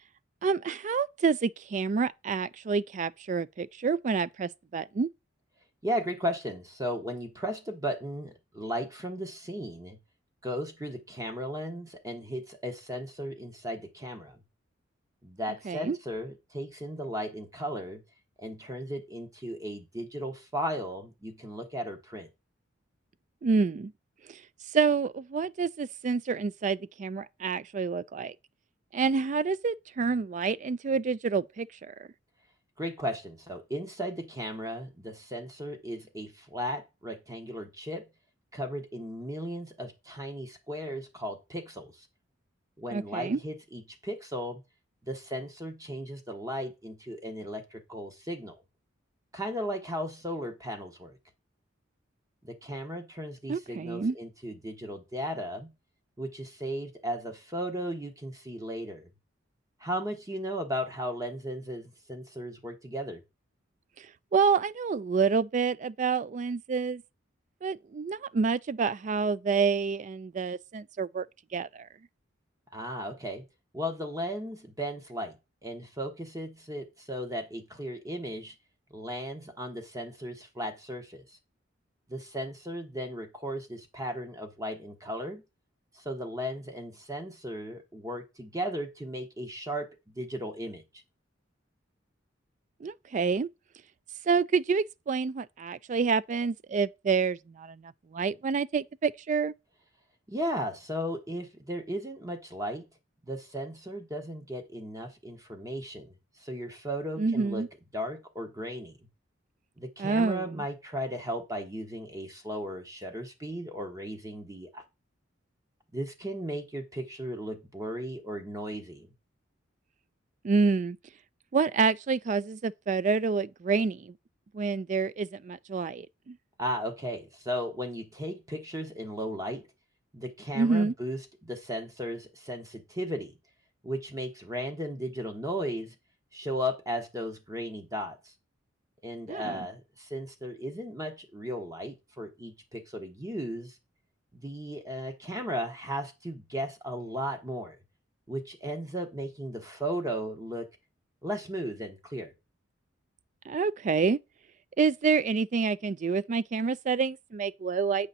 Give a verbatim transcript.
Um, how does a camera actually capture a picture when I press the button? Yeah, great question. So when you press the button, light from the scene goes through the camera lens and hits a sensor inside the camera. That Okay. sensor takes in the light in color and turns it into a digital file you can look at or print. Mm. So, what does the sensor inside the camera actually look like? And how does it turn light into a digital picture? Great question. So inside the camera, the sensor is a flat rectangular chip covered in millions of tiny squares called pixels. When light Okay. hits each pixel, the sensor changes the light into an electrical signal, kind of like how solar panels work. The camera turns these signals Okay. into digital data, which is saved as a photo you can see later. How much do you know about how lenses and sensors work together? Well, I know a little bit about lenses, but not much about how they and the sensor work together. Ah, okay. Well, the lens bends light and focuses it so that a clear image lands on the sensor's flat surface. The sensor then records this pattern of light and color, so the lens and sensor work together to make a sharp digital image. Okay. So, could you explain what actually happens if there's not enough light when I take the picture? Yeah, so if there isn't much light, the sensor doesn't get enough information, so your photo can Mm-hmm. look dark or grainy. The camera Oh, might try to help by using a slower shutter speed or raising the. This can make your picture look blurry or noisy. mm. What actually causes a photo to look grainy when there isn't much light? Ah, okay. So when you take pictures in low light, the camera Mm-hmm. boosts the sensor's sensitivity, which makes random digital noise show up as those grainy dots. And Oh, uh, since there isn't much real light for each pixel to use, the uh, camera has to guess a lot more, which ends up making the photo look less smooth and clear. okay. Is there anything I can do with my camera settings to make low light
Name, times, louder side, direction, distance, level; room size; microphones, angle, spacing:
voice 1, 0.4-5.1 15.7-16.0 23.4-23.9 24.3-24.4 24.7-28.4 28.9-31.9 42.9-43.4 53.5-54.2 64.3-67.0 67.6-71.3 71.5-71.9 92.8-93.5 94.3-97.8 98.1-99.5 107.2-107.7 110.0-110.6 120.4-121.0 121.5-124.1 124.5-126.4 130.5-130.9 139.3-139.6 153.5-154.2 154.8-158.1, right 5 dB, 40° right, 0.3 m, -28 dB
voice 2, 5.8-10.0 10.4-14.4 15.2-18.0 18.4-22.3 32.8-38.1 38.5-42.1 42.8-44.6 45.1-48.6 49.3-51.2 52.4-55.7 56.2-59.1 59.8-63.2 72.7-73.4 73.7-75.4 75.6-78.5 78.9-81.2 82.1-85.4 85.9-90.8 100.3-102.9 103.3-106.1 106.4-107.7 107.9-109.0 109.8-114.8 115.9-119.1 126.6-129.7 130.1-133.3 133.8-135.9 136.3-138.2 139.0-143.7 144.3-147.8 148.3-150.7 151.2-152.3, equal, 15° right, 1.2 m, -36 dB
9.0 x 5.0 x 4.1 m
head